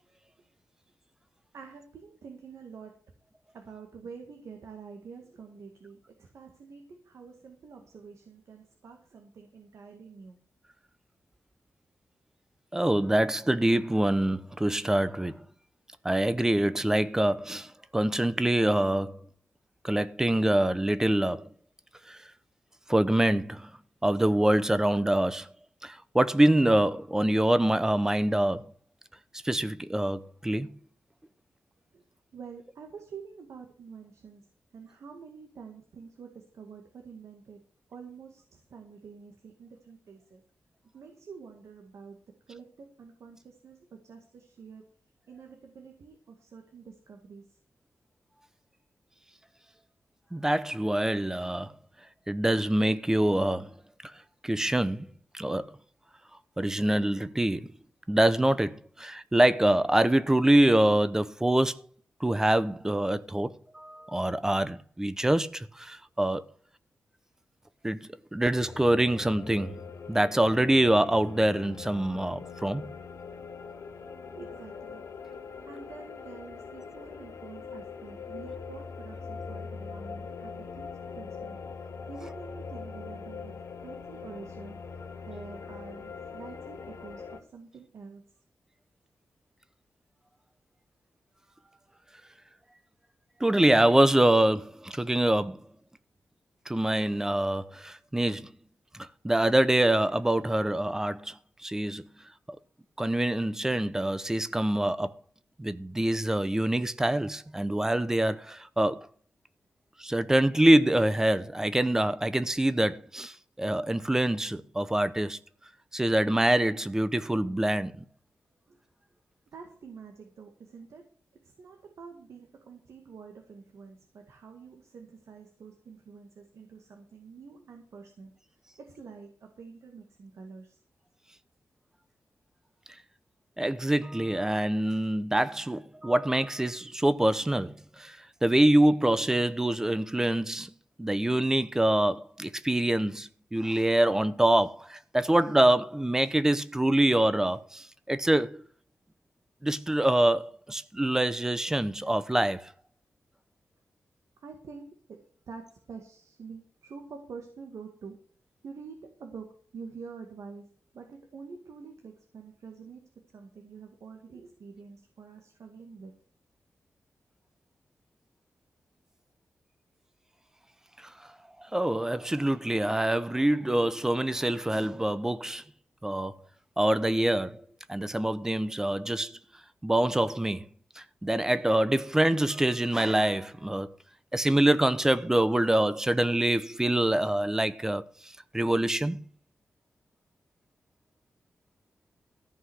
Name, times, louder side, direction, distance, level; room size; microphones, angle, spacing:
voice 1, 1.5-3.0 3.5-10.4 31.9-32.0 32.3-34.5 34.7-37.6 37.9-40.4 40.9-42.2 42.5-44.8 45.3-47.6 74.3-75.0 75.7-81.6 82.1-84.8 85.2-88.2 118.7-118.8 119.5-121.1 121.4-130.8 154.4-158.2 158.6-160.7 160.9-163.0 163.3-166.1, right 5 dB, 80° right, 2.0 m, -47 dB
voice 2, 12.7-15.4 16.0-19.2 19.8-21.5 22.1-22.2 22.9-23.7 24.0-25.5 25.8-28.7 29.4-30.7 50.3-51.7 52.3-53.7 54.0-54.1 54.4-55.1 55.3-55.7 56.6-57.7 58.1-61.8 62.2-66.4 67.8-69.8 70.1-72.9 93.4-95.6 96.7-98.5 98.9-101.4 101.6-102.1 103.0-105.1 105.6-109.1 110.0-115.4 115.9-118.0 133.6-140.7 141.0-148.6 149.6-152.7 171.6-175.6 176.0-176.4 176.8-179.4 179.8-180.7 181.0-183.9 184.3-188.0 188.5-189.2, right 1 dB, 10° right, 0.7 m, -25 dB
sound 1, 68.5-87.4, left 5 dB, 70° left, 2.1 m, -42 dB
14.5 x 5.8 x 8.0 m
wide cardioid pair, 155°, 5 cm